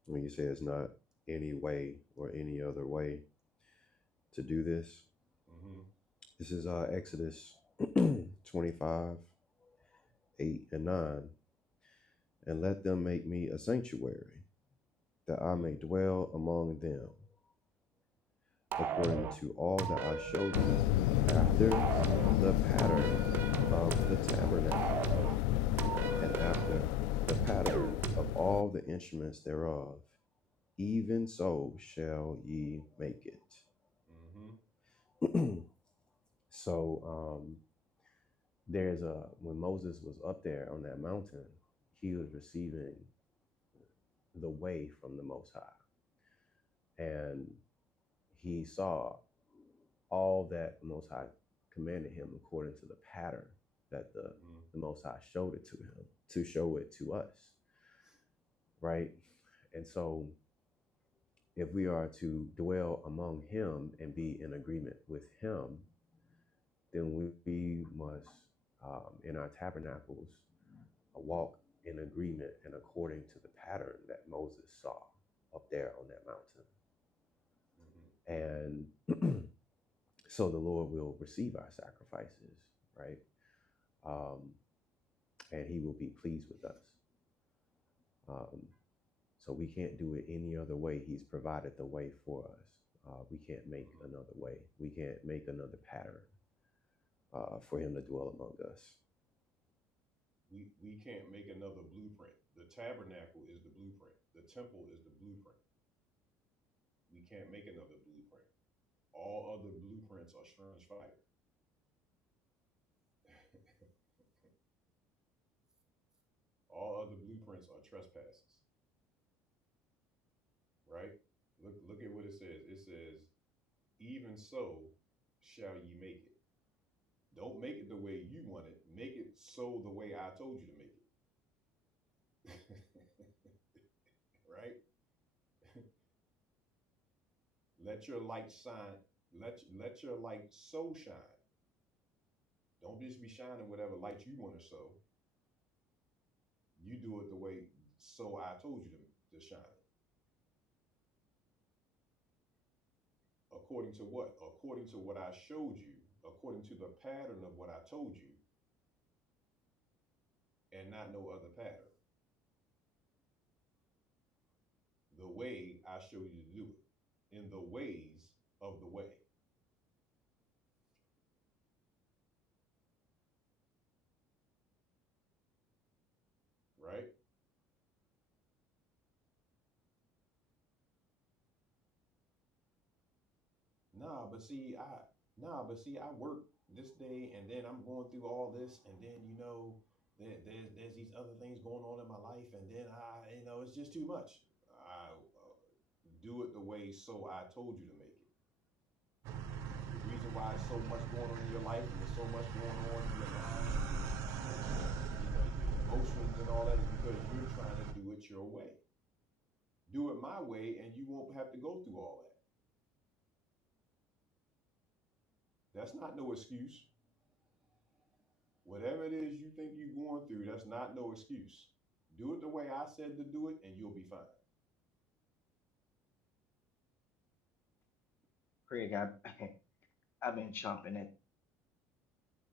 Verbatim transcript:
when you say it's not any way or any other way to do this. Mm-hmm. This is uh, Exodus twenty-five, eight and nine. And let them make me a sanctuary, that I may dwell among them, according to all that I showed you, after the pattern of the tabernacle, and after the pattern of all the instruments thereof, even so shall ye make it. Mm-hmm. So um, there's a, when Moses was up there on that mountain, he was receiving the way from the Most High. And he saw all that the Most High commanded him according to the pattern that the, mm. the Most High showed it to him, to show it to us, right? And so if we are to dwell among him and be in agreement with him, then we, we must, um, in our tabernacles, uh, walk in agreement and according to the pattern that Moses saw up there on that mountain. Mm-hmm. And so the Lord will receive our sacrifices, right? Um, and he will be pleased with us. Um, so we can't do it any other way. He's provided the way for us. Uh, we can't make another way. We can't make another pattern uh, for him to dwell among us. We, we can't make another blueprint. The tabernacle is the blueprint. The temple is the blueprint. We can't make another blueprint. All other blueprints are strange fire. All other blueprints are trespasses. Right? Look, look at what it says. It says, even so shall ye make it. Don't make it the way you want it. Make it so the way I told you to make it. Right? Let your light shine. Let, let your light so shine. Don't just be shining whatever light you want to show. You do it the way so I told you to, to shine. According to what? According to what I showed you. According to the pattern of what I told you, and not no other pattern. The way I show you to do it, in the ways of the way. Right? Nah, but see, I Nah, but see, I work this day and then I'm going through all this and then, you know, there, there's, there's these other things going on in my life and then I, you know, it's just too much. I uh, do it the way so I told you to make it. The reason why there's so much going on in your life and there's so much going on in your mind, you know, your emotions and all that is because you're trying to do it your way. Do it my way and you won't have to go through all that. That's not no excuse. Whatever it is you think you're going through, that's not no excuse. Do it the way I said to do it, and you'll be fine. Craig, I've, I've been chomping at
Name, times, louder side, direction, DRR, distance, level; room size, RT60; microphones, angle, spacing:
voice 1, 0.1-0.9 1.3-3.2 3.6-3.9 4.3-5.0 6.4-9.3 9.6-10.0 10.4-11.3 11.8-12.1 12.5-14.4 15.3-17.1 18.8-20.8 21.3-21.9 22.3-23.3 23.7-25.1 26.2-26.9 27.3-30.0 30.8-33.6 34.8-35.6 36.5-37.6 38.7-41.5 42.0-43.1 44.3-45.8 47.0-47.6 48.4-49.2 49.5-49.7 50.1-51.3 51.7-53.5 53.9-54.3 54.7-57.5 57.8-58.1 58.8-60.3 61.6-65.8 66.9-68.5 68.8-70.4 70.7-70.8 71.1-71.5 71.8-73.2 73.6-75.1 75.5-76.6 78.3-79.5 80.2-82.7 83.0-83.2 84.0-84.5 85.5-86.9 88.3-88.7 89.4-92.8 93.0-96.2 97.3-98.9, left 4 dB, 15° left, 12 dB, 0.7 m, -39 dB
voice 2, 5.5-5.8 15.5-15.7 21.7-21.8 25.4-25.9 34.1-34.6 54.3-54.6 58.1-58.2 77.8-78.1 93.8-94.1 100.5-105.4 107.1-108.4 109.1-111.1 113.2-113.5 116.7-118.4 120.9-121.1 121.6-123.2 124.0-124.9 125.4-126.3 127.3-130.9 132.4-133.0 134.4-134.7 135.6-135.8 137.8-139.0 139.3-141.4 142.8-144.9 146.8-149.0 149.3-149.7 153.5-158.4 160.7-161.9 165.1-166.7 167.3-168.3 168.6-169.2 176.8-177.0 183.9-185.0 185.4-186.4 186.7-189.7 190.2-194.4 194.7-195.5 196.0-198.1 199.9-204.1 204.4-208.8 209.9-212.3 215.7-216.8 218.7-221.7 222.1-224.3, right 2 dB, 10° right, 2 dB, 3.7 m, -47 dB
sound 1, 18.7-19.4 19.8-20.8 21.3-22.4 22.8-25.4 25.8-26.8 27.3-28.3, right 7 dB, 40° right, 1.5 m, -36 dB
sound 2, 20.5-28.6, left 15 dB, 85° left, 0.6 m, -31 dB
sound 3, 199.2-207.9, right 4 dB, 65° right, 2.7 m, -38 dB
voice 3, 228.7-229.5 230.2-231.1, left 6 dB, 40° left, 9 dB, 1.4 m, -40 dB
12.0 x 11.0 x 2.4 m, 0.28 s
cardioid pair, 145°, 6 cm